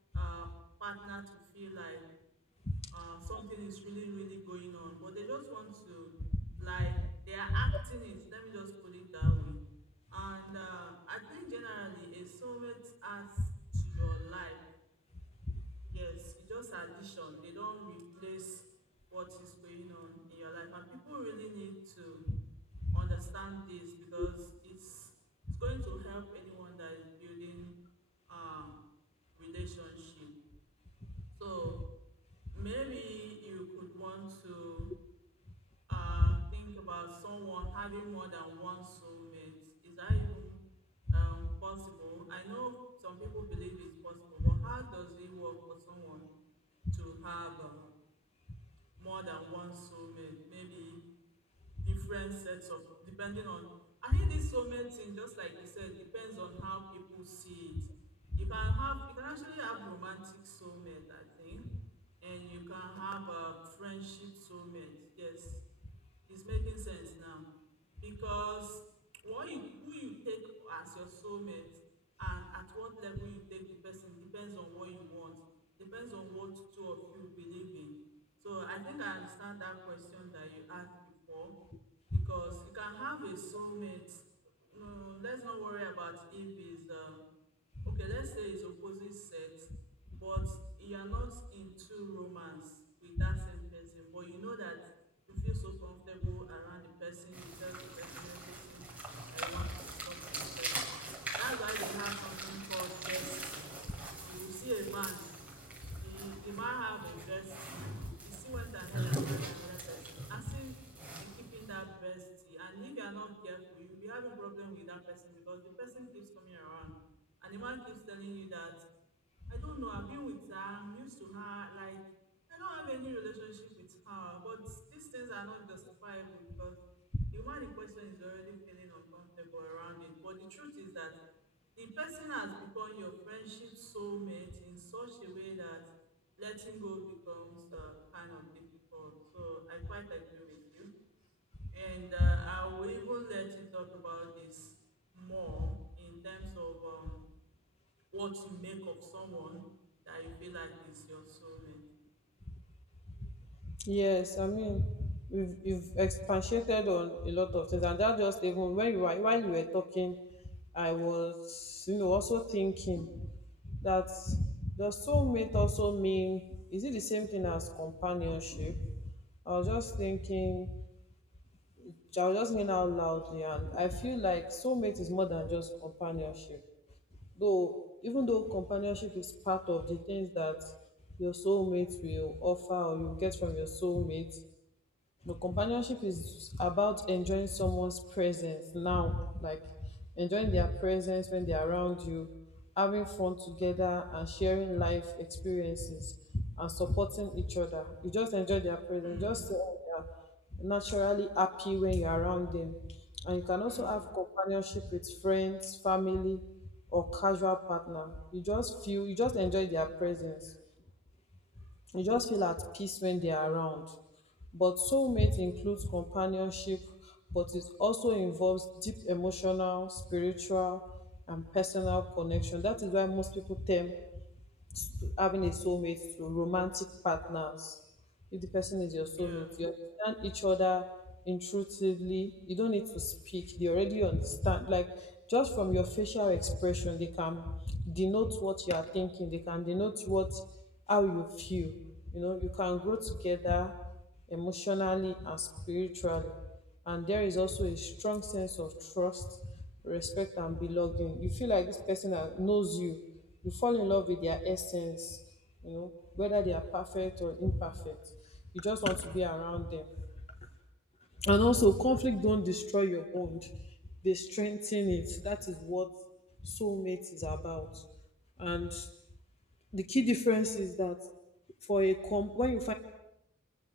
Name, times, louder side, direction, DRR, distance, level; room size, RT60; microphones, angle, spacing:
voice 1, 0.1-0.5 0.8-2.0 2.9-6.1 6.6-7.0 7.3-9.6 10.1-14.6 15.9-18.6 19.1-22.2 22.9-25.1 25.5-27.7 28.3-28.8 29.3-30.3 31.4-31.8 32.5-34.9 35.9-39.6 39.8-40.6 41.1-42.8 43.0-46.2 46.9-47.9 49.0-51.0 51.8-53.6 54.0-57.7 58.4-61.6 62.2-65.6 66.3-67.4 68.0-68.8 69.2-71.7 72.2-75.3 75.8-77.9 78.4-80.9 81.3-81.5 82.1-84.2 84.7-87.2 87.8-89.5 90.1-94.8 95.3-98.9 99.3-100.9 101.4-103.6 104.2-105.3 106.0-107.9 108.2-110.7 111.2-116.9 117.4-118.7 119.5-122.0 122.5-126.8 127.3-131.1 131.8-135.8 136.4-138.6 138.9-140.9 141.7-144.7 145.1-147.2 148.1-149.6 150.1-151.8 199.0-199.4 203.7-204.0 229.1-229.5, right 2 dB, 65° right, 6 dB, 8.0 m, -44 dB
voice 2, 13.7-14.1 22.3-22.4 22.9-23.0 24.2-24.3 40.1-40.2 44.4-44.5 46.9-47.0 82.1-82.2 93.2-93.3 142.2-142.3 153.7-160.1 160.7-163.2 163.8-166.4 166.7-168.9 169.4-170.7 171.8-176.6 177.4-177.7 178.0-180.6 181.2-184.3 185.2-189.9 190.2-192.3 192.8-200.0 200.5-202.8 203.2-206.4 206.9-210.5 211.9-213.9 214.5-220.8 221.3-223.9 224.7-227.8 228.3-230.8 231.3-240.4 240.9-241.7 242.1-243.7 244.3-246.4 246.9-249.2 249.8-253.0 253.4-255.2 255.6-255.9 256.2-258.0 258.5-259.9 261.2-263.5 264.0-265.9 266.4-267.8 268.4-268.9 269.7-271.0 271.7-272.7, left 1 dB, 30° left, 5 dB, 1.7 m, -32 dB
sound 1, 97.3-111.8, right 1 dB, 5° right, 7.4 m, -42 dB
30.0 x 23.0 x 8.2 m, 0.79 s
head